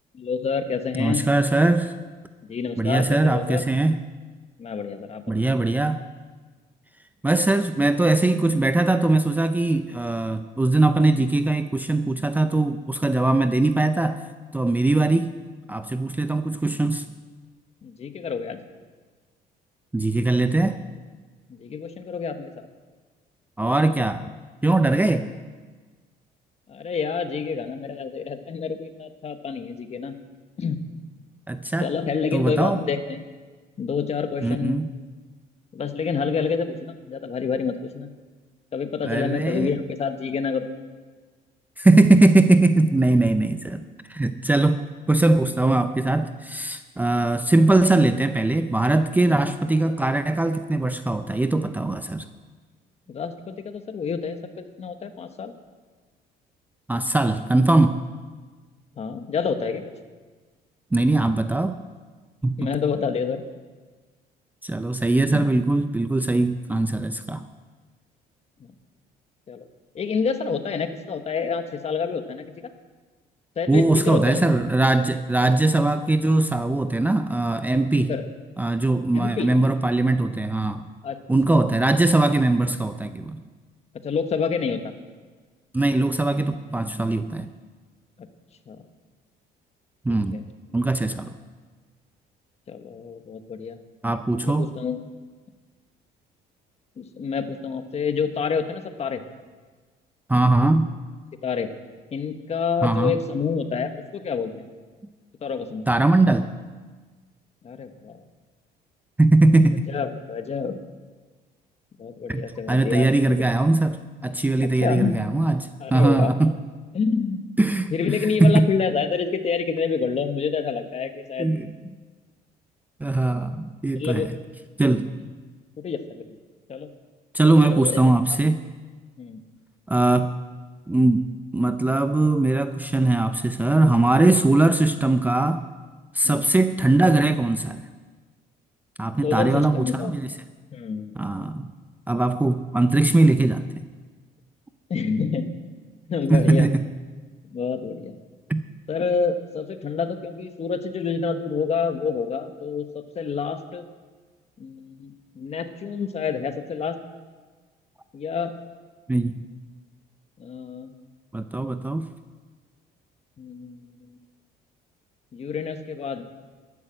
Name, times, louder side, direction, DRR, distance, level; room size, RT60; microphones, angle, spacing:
voice 1, 0.1-1.2 2.5-3.6 4.6-5.3 17.8-18.6 21.5-22.7 26.7-30.2 30.6-30.8 31.8-33.2 33.8-34.8 35.7-38.1 38.7-40.7 49.2-49.3 53.1-55.5 59.0-59.8 62.6-63.4 65.3-65.5 69.5-69.7 69.9-72.7 73.6-74.5 78.0-78.3 79.1-79.5 81.0-81.2 81.5-81.6 84.0-84.8 88.2-88.3 88.7-88.8 90.3-90.4 92.7-93.8 94.4-95.0 97.0-99.2 101.4-101.7 102.1-104.7 105.4-105.9 107.6-108.2 109.9-110.8 112.0-113.4 114.8-115.2 115.8-116.3 116.9-117.5 117.9-121.5 123.9-124.3 125.2-125.3 125.8-126.3 126.7-126.9 127.7-128.0 129.2-129.4 136.2-136.4 139.2-140.1 140.7-141.1 144.9-145.5 146.1-146.7 147.5-148.1 148.9-153.8 154.6-157.0 158.1-158.6 160.4-160.9 163.4-164.2 165.3-166.2, left 5 dB, 40° left, 9 dB, 1.2 m, -28 dB
voice 2, 1.0-1.9 2.8-4.0 5.3-6.0 7.2-14.2 14.5-15.3 15.7-17.1 19.9-20.8 23.6-24.2 24.6-25.3 31.5-31.9 32.3-32.8 34.4-34.9 39.1-39.8 41.8-52.3 56.9-58.0 60.9-61.8 62.4-62.8 64.6-67.5 73.7-78.1 78.6-80.9 81.3-83.4 85.7-87.5 90.0-90.4 90.7-91.3 94.0-94.7 100.3-100.9 102.8-103.2 105.9-106.5 109.2-109.9 112.3-116.6 117.6-117.9 118.4-118.7 121.4-121.7 123.0-124.4 124.8-125.1 127.3-128.6 129.9-130.3 130.9-135.7 136.1-137.8 139.0-140.3 141.2-141.7 142.1-143.8 146.3-146.8 148.5-148.6 159.1-159.4 161.3-162.1, right 2 dB, 10° right, 9 dB, 0.5 m, -21 dB
12.5 x 11.0 x 7.6 m, 1.4 s
cardioid pair, 110°, 17 cm